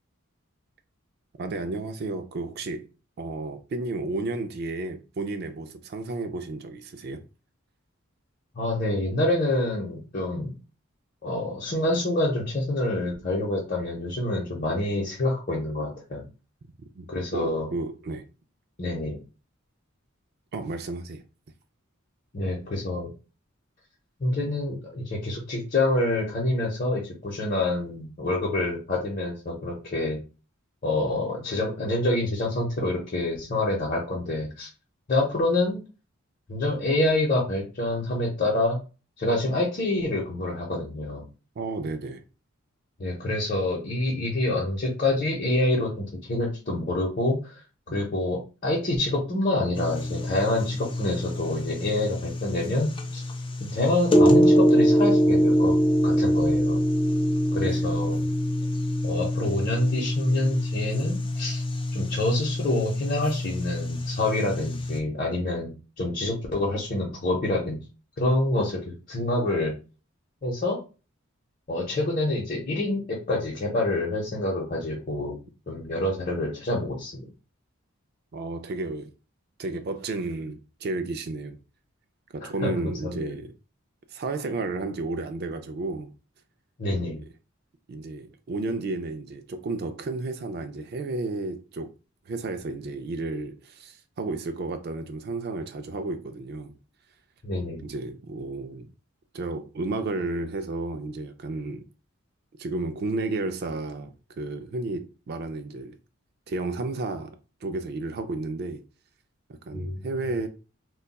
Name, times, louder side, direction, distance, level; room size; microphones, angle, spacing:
voice 1, 1.4-2.9 3.2-7.2 17.0-17.1 17.3-18.2 20.5-21.2 41.6-42.2 57.6-57.8 78.3-79.1 79.6-81.6 82.3-83.5 84.1-86.1 87.1-87.2 87.9-91.9 92.3-96.7 97.8-98.9 99.3-101.9 102.6-105.9 106.5-107.4 107.6-108.8 109.6-110.5, right 2 dB, 50° right, 0.4 m, -32 dB
voice 2, 8.5-10.5 11.2-16.3 17.1-17.7 18.8-19.2 22.3-23.1 24.2-30.2 30.8-34.7 35.1-35.8 36.5-38.8 39.2-41.2 43.0-47.6 47.9-53.2 53.6-55.7 56.0-56.8 57.5-58.3 59.0-61.6 61.9-67.8 68.2-69.7 70.4-70.8 71.7-75.4 75.7-77.3 82.4-82.7 83.0-83.3 86.8-87.2 97.4-97.8 109.7-110.0, left 2 dB, 40° left, 0.7 m, -27 dB
sound 1, 49.7-65.0, equal, 25° left, 0.3 m, -24 dB
4.0 x 2.2 x 2.2 m
head